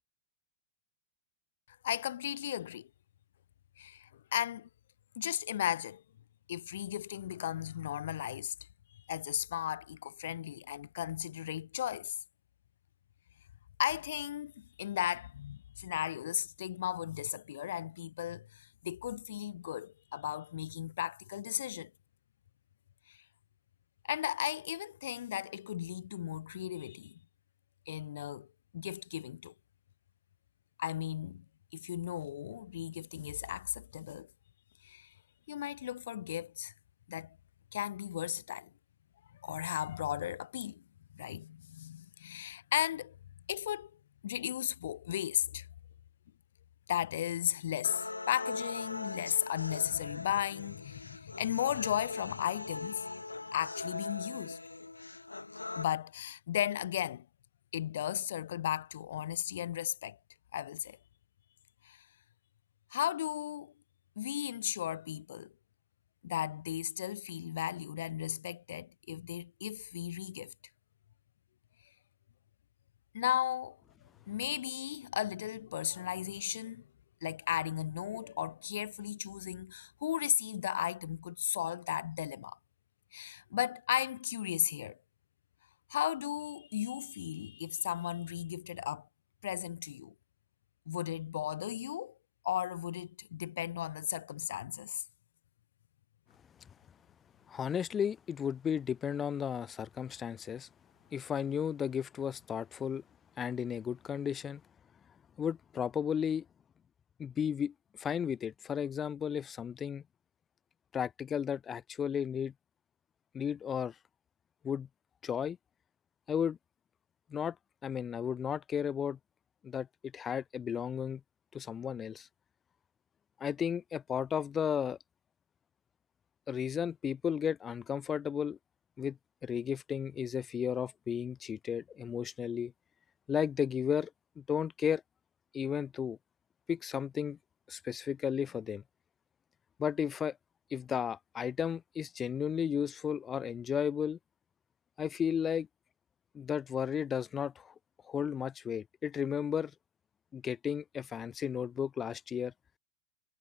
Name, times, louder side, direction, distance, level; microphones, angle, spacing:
voice 1, 1.8-2.9 3.8-4.7 5.2-6.0 6.5-8.5 9.1-12.1 13.8-21.9 23.1-23.2 24.1-27.2 27.9-28.5 28.7-29.5 30.8-31.4 31.7-34.3 34.8-35.1 35.5-36.7 37.1-37.4 37.7-38.7 39.4-40.8 41.1-43.2 43.5-43.9 44.2-45.7 46.9-53.0 53.5-54.6 55.8-57.3 57.7-60.2 60.5-61.0 61.8-62.0 62.9-63.7 64.2-65.5 66.2-70.5 73.1-73.8 74.3-76.9 77.2-82.6 83.1-85.0 85.9-89.1 89.4-90.1 90.9-92.1 92.4-95.0, left 11 dB, 60° left, 0.9 m, -35 dB
sound 1, 47.8-55.8, left 3 dB, 80° left, 4.8 m, -41 dB
voice 2, 97.5-100.7 101.1-103.0 103.4-104.6 105.4-106.4 107.2-107.7 108.0-110.0 110.9-112.5 113.3-113.9 114.6-114.9 115.2-115.6 116.3-116.6 117.3-117.5 117.8-119.2 119.6-121.2 121.5-122.3 123.4-125.0 126.5-128.6 129.0-129.2 129.4-132.7 133.3-134.1 134.4-135.0 135.5-136.2 136.7-137.4 137.7-138.8 139.8-140.4 140.7-144.2 145.0-145.7 146.3-147.7 148.1-149.7 150.3-152.5, left 8 dB, 25° left, 1.5 m, -34 dB
figure-of-eight pair, 90°, 0 cm